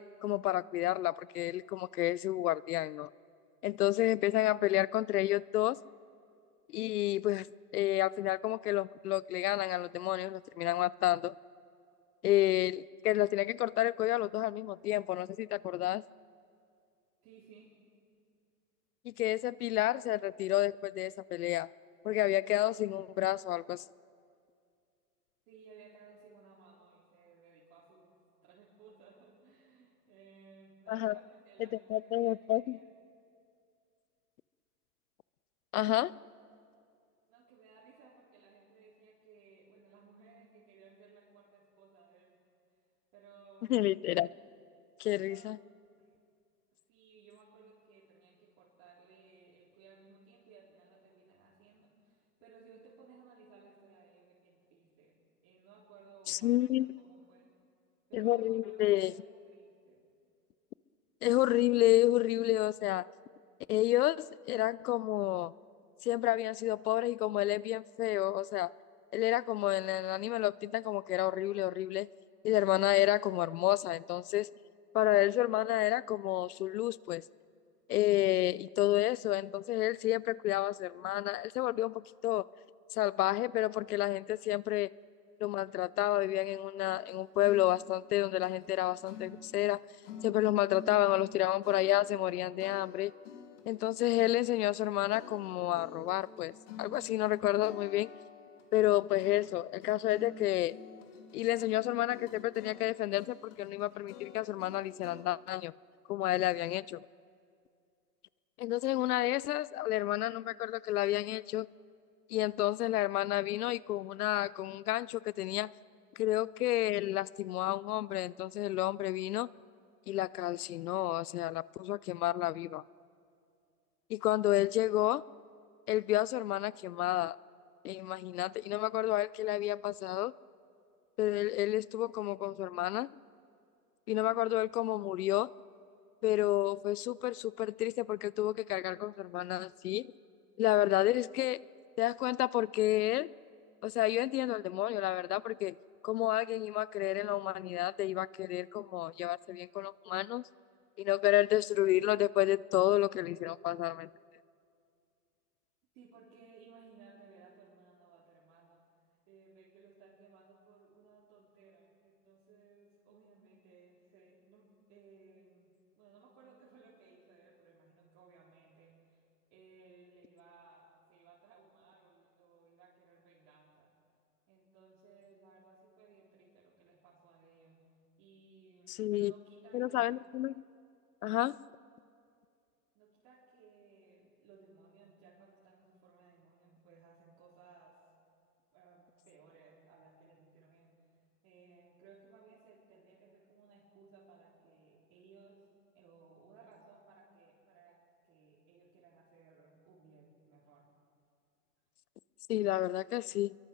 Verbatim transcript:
como para cuidarla, porque él como que es su guardián, ¿no? Entonces empiezan a pelear contra ellos dos y pues eh, al final como que los, los le ganan a los demonios, los terminan matando. Eh, que los tiene que cortar el cuello a los dos al mismo tiempo, no sé si te acordás. Sí, sí. Y que ese pilar se retiró después de esa pelea, porque había quedado sin un brazo o algo así. Sí, ya había quedado sin una mano y se dedicó a sus tres esposas. Eh, Ajá. básicamente Que la tenía mujer todo que, fácil. que... Ajá. No, que me da risa porque la gente decía que, bueno, las mujeres que querían ser la cuarta esposa de él. Pero Literal. Qué risa. igual, sí, yo me acuerdo que tenían que cortarle el cuello al mismo tiempo y al final lo terminan haciendo. Pero si vos te pones a analizar la historia de él, es bien triste. Eh, no me acuerdo más o menos Sí, cómo fue, es pero el final fue horrible. bien triste. Es horrible, es horrible. O sea, ellos eran como, siempre habían sido pobres y como él es bien feo, o sea, él era como en el anime lo pintan como que era horrible, horrible, y la hermana era como hermosa. Entonces, para él su hermana era como su luz, pues, eh, y todo eso. Entonces, él siempre cuidaba a su hermana. Él se volvió un poquito salvaje, pero porque la gente siempre lo maltrataba, vivían en una, en un pueblo bastante, donde la gente era bastante grosera, siempre los maltrataban o los tiraban por allá, se morían de hambre. Entonces él le enseñó a su hermana como a robar, pues, algo así, no recuerdo muy bien, pero pues eso, el caso es de que, y le enseñó a su hermana que siempre tenía que defenderse porque no iba a permitir que a su hermana le hicieran daño, como a él le habían hecho. Entonces en una de esas, a la hermana no me acuerdo que la habían hecho, y entonces la hermana vino y con una, con un gancho que tenía, creo que lastimó a un hombre. Entonces el hombre vino y la calcinó, o sea, la puso a quemarla viva. Y cuando él llegó, él vio a su hermana quemada. E imagínate, y no me acuerdo a él qué le había pasado, pero él, él estuvo como con su hermana, y no me acuerdo él cómo murió, pero fue súper, súper triste porque él tuvo que cargar con su hermana así. La verdad es que te das cuenta porque él, o sea, yo entiendo al demonio, la verdad, porque como alguien iba a creer en la humanidad, te iba a querer como llevarse bien con los humanos y no querer destruirlos después de todo lo que le hicieron pasar, ¿me entiendes? Sí, porque imagínate ver a tu hermano o a tu hermano, eh, ver que lo están quemando por una tontera. Entonces, obviamente, se, no, eh, bueno, no me acuerdo qué fue lo que hizo él, pero imagino que obviamente él le iba, se iba a traumar o, o iba a querer venganza. Entonces, la verdad sí fue bien triste lo que les pasó a ellos. Y Sí, no quita pero ¿sabes? que Ajá. no quita que los demonios, ya cuando están con forma de demonios, pues hacen cosas ah, peores a las que les hicieron ellos. Eh, creo que más bien se tendría que ser como una excusa para que ellos, eh, o una razón para que, para que ellos quieran hacer un bien mejor. Sí, la verdad que sí.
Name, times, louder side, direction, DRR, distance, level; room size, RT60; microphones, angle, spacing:
voice 1, 0.0-3.1 3.6-5.8 6.7-7.5 7.7-11.3 12.2-16.0 19.1-21.7 22.0-23.8 30.9-31.2 31.9-32.8 35.7-36.1 43.7-44.3 45.0-45.6 56.3-56.9 58.1-59.1 61.2-63.1 63.7-65.5 66.0-68.7 69.1-72.1 72.4-74.5 74.9-77.2 77.9-82.4 82.9-84.9 85.4-89.8 90.2-93.1 93.7-98.1 98.7-100.8 101.3-105.7 106.1-107.0 108.6-111.7 112.3-115.7 116.2-119.5 120.1-122.8 124.1-125.2 125.9-127.4 127.8-130.3 131.2-133.1 134.1-135.5 136.2-140.1 140.6-141.6 142.0-143.3 143.8-145.7 146.0-150.4 151.0-154.1 178.9-179.3 179.7-180.6 181.2-181.6 202.5-203.5, left 15 dB, 65° left, 23 dB, 0.6 m, -30 dB
voice 2, 17.2-17.7 25.5-32.9 37.3-42.4 43.1-43.7 45.2-45.6 46.0-46.1 46.7-55.2 55.4-57.5 58.1-60.1 116.1-116.2 155.9-158.8 159.3-165.7 166.0-169.2 169.5-173.9 174.5-177.8 178.2-180.3 182.9-188.0 188.7-190.9 191.4-195.6 195.9-200.9, right 5 dB, 40° right, -5 dB, 4.2 m, -60 dB
sound 1, 86.8-89.8 90.0-92.3 92.6-105.2, left 6 dB, 45° left, 2.4 m, -50 dB
27.0 x 23.0 x 6.4 m, 2.3 s
hypercardioid pair, 135°, 49 cm